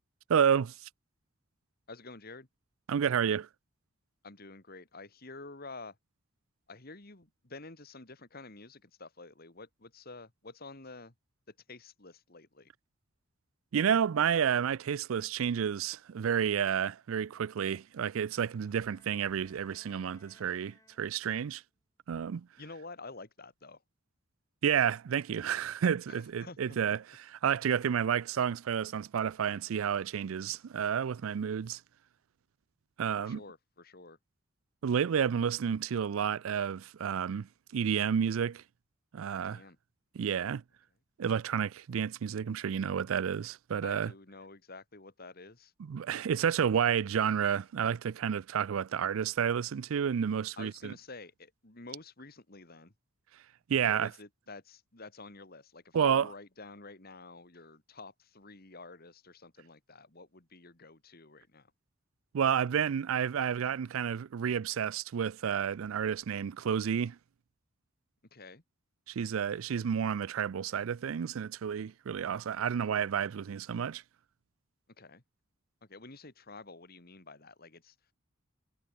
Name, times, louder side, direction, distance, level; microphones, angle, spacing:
voice 1, 0.3-0.9 2.9-3.5 13.7-21.6 22.1-22.5 24.6-27.0 27.4-31.8 33.0-33.4 34.8-37.5 37.7-38.6 39.1-39.6 40.2-40.6 41.2-44.1 45.9-50.9 53.7-54.1 55.9-56.3 62.3-67.2 69.1-74.0, right 8 dB, 75° right, 0.4 m, -30 dB
voice 2, 1.9-2.5 4.2-6.0 6.7-11.1 11.5-12.7 22.6-23.8 26.1-26.6 33.2-34.2 39.3-39.8 40.2-40.4 43.8-45.7 50.6-52.9 53.8-61.7 68.3-68.6 75.0-75.2 75.8-78.0, left 3 dB, 45° left, 2.4 m, -49 dB
sound 1, 18.2-21.4, left 2 dB, 15° left, 3.4 m, -65 dB
head